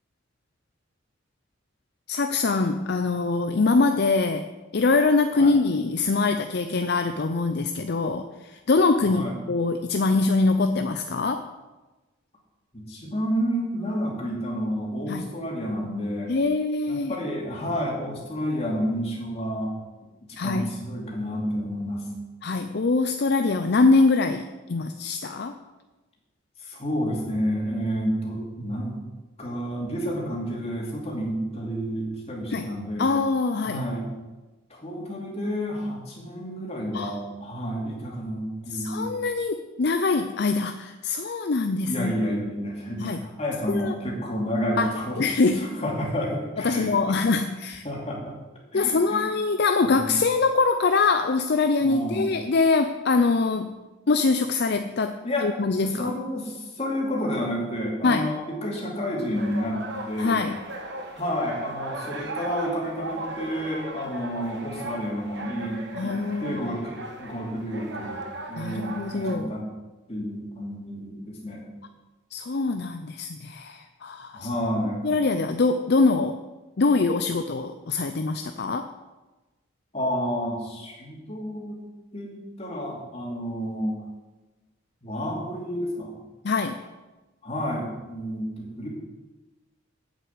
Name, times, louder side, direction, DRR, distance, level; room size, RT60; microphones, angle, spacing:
voice 1, 2.1-4.5 4.7-11.5 15.1-15.2 16.3-17.2 20.4-20.7 22.4-25.5 32.5-32.7 33.0-33.8 36.9-37.1 38.7-42.1 43.0-43.2 43.7-43.9 44.8-45.7 46.6-47.8 48.7-53.8 54.1-56.1 58.0-58.3 60.2-60.6 66.0-66.6 68.6-69.5 72.3-74.5 75.0-76.4 76.8-78.9 86.4-86.8, left 3 dB, 55° left, 8 dB, 0.5 m, -23 dB
voice 2, 9.0-9.3 12.7-16.3 16.9-19.7 20.3-22.1 26.6-29.0 29.4-33.1 33.6-34.1 34.7-39.1 41.9-45.2 45.5-46.9 47.8-48.3 48.7-49.2 49.8-50.2 51.8-52.2 55.2-55.5 55.8-60.5 61.1-68.2 68.5-69.6 70.1-71.6 74.3-75.1 79.9-81.8 82.1-84.0 85.0-86.1 87.4-88.9, equal, 30° left, -2 dB, 2.8 m, -30 dB
sound 1, 59.3-69.4, right 2 dB, 60° right, 1.4 m, -37 dB
8.2 x 7.7 x 8.2 m, 1.1 s
head